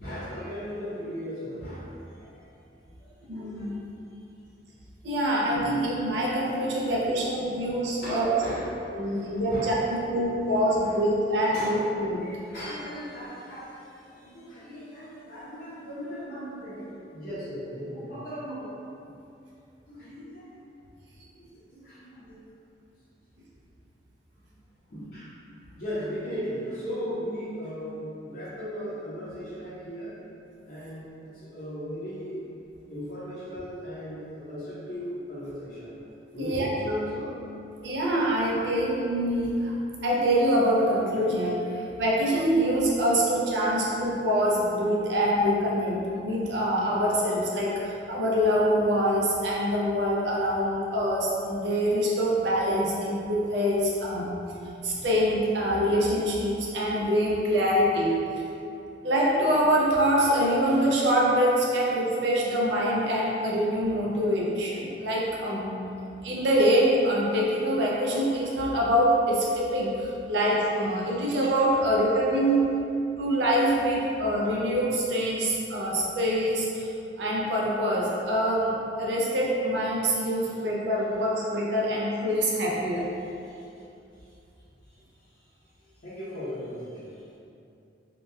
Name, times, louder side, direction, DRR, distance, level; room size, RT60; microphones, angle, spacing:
voice 1, 0.0-2.5 3.0-3.7 6.9-7.1 8.0-10.0 10.8-11.1 11.4-11.9 12.2-18.8 19.0-19.1 19.9-20.5 21.2-22.4 24.9-25.3 25.7-30.2 30.6-32.4 32.9-36.0 36.3-37.4 83.4-83.7 84.2-84.3 84.8-85.2 86.0-87.2, equal, 55° left, -11 dB, 0.6 m, -37 dB
voice 2, 3.3-3.8 5.0-8.4 8.9-12.2 36.4-36.7 37.8-39.7 40.0-54.4 54.8-58.2 59.0-72.7 73.2-76.9 77.2-83.1, equal, 70° right, -4 dB, 0.5 m, -25 dB
2.8 x 2.2 x 2.2 m, 2.7 s
head